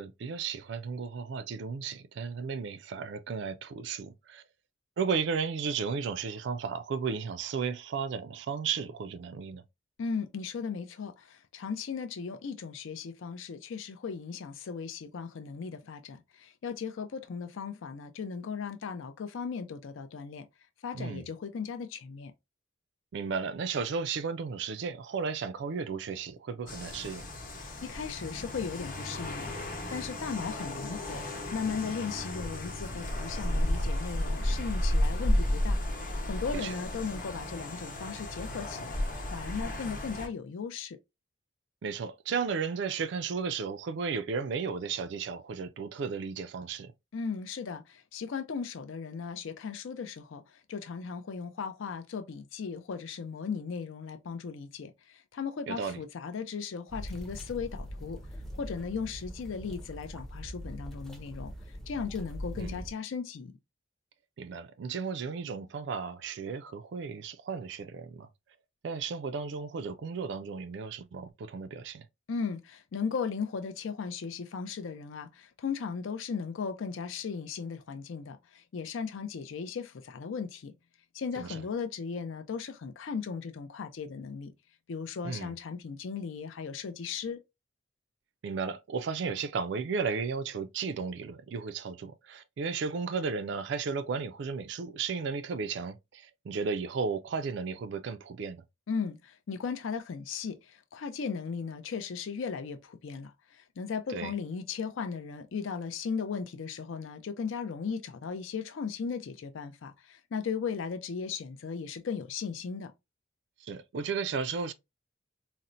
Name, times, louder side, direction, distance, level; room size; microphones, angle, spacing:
voice 1, 0.0-4.4 5.0-9.6 20.9-21.3 23.1-27.3 36.5-36.8 41.8-46.9 55.7-56.0 62.5-62.8 64.4-68.3 68.8-72.1 81.4-81.6 85.2-85.5 88.4-98.6 104.1-104.3 113.6-114.7, right 5 dB, 60° right, 0.3 m, -34 dB
voice 2, 10.0-20.5 20.8-22.3 27.5-31.2 31.5-39.0 39.3-41.0 47.1-50.4 50.7-58.2 58.5-61.5 61.9-63.5 72.3-80.7 81.1-84.5 84.9-87.4 98.9-112.9, left 5 dB, 75° left, 0.4 m, -37 dB
sound 1, 26.7-40.3, left 1 dB, 40° left, 0.8 m, -33 dB
sound 2, 56.9-62.9, equal, ahead, 0.5 m, -42 dB
4.1 x 2.0 x 2.5 m
head